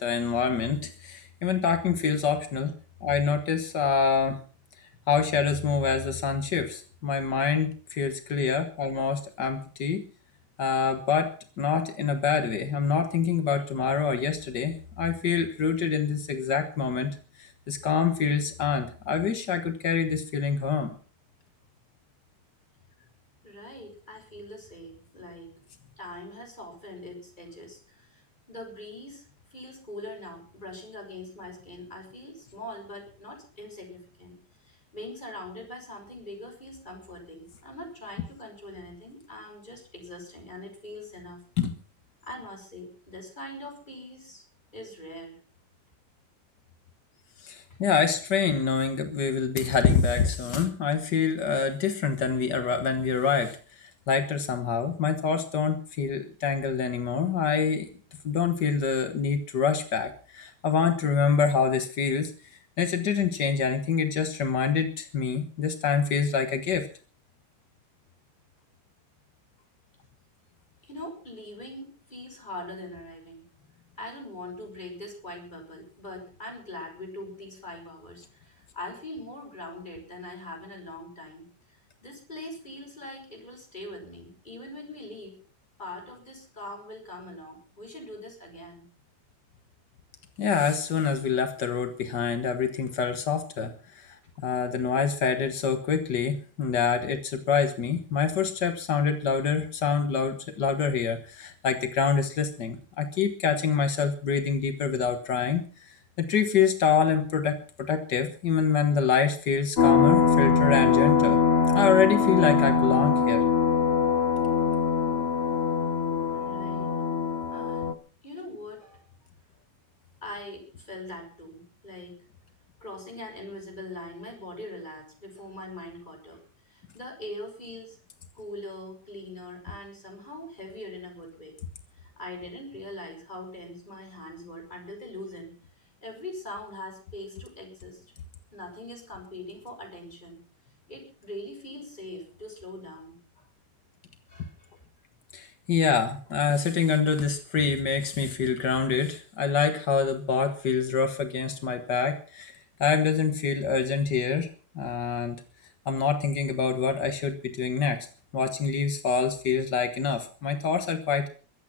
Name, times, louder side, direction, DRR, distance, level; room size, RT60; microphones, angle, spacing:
voice 1, 0.0-2.7 3.0-4.4 5.1-10.0 10.6-17.1 17.4-20.9 41.6-41.7 47.4-57.9 58.2-62.3 62.8-66.9 90.4-94.2 94.4-111.4 111.7-113.4 145.3-154.5 154.8-155.4 155.9-158.1 158.3-161.3, left 6 dB, 85° left, 7 dB, 2.0 m, -26 dB
voice 2, 23.4-25.6 26.0-34.4 34.6-41.4 42.2-44.4 44.7-45.4 47.7-47.8 70.8-73.5 74.0-81.5 82.0-85.4 85.8-88.9 116.3-117.0 117.5-118.0 118.2-119.1 120.2-122.2 122.8-128.0 128.3-131.6 131.9-135.5 135.8-138.0 138.5-140.4 140.9-143.2 144.3-144.7, left 1 dB, 25° left, 1 dB, 6.6 m, -42 dB
sound 1, 109.8-117.9, left 6 dB, 45° left, 1.2 m, -23 dB
23.0 x 8.6 x 5.9 m, 0.40 s
omnidirectional pair, 1.8 m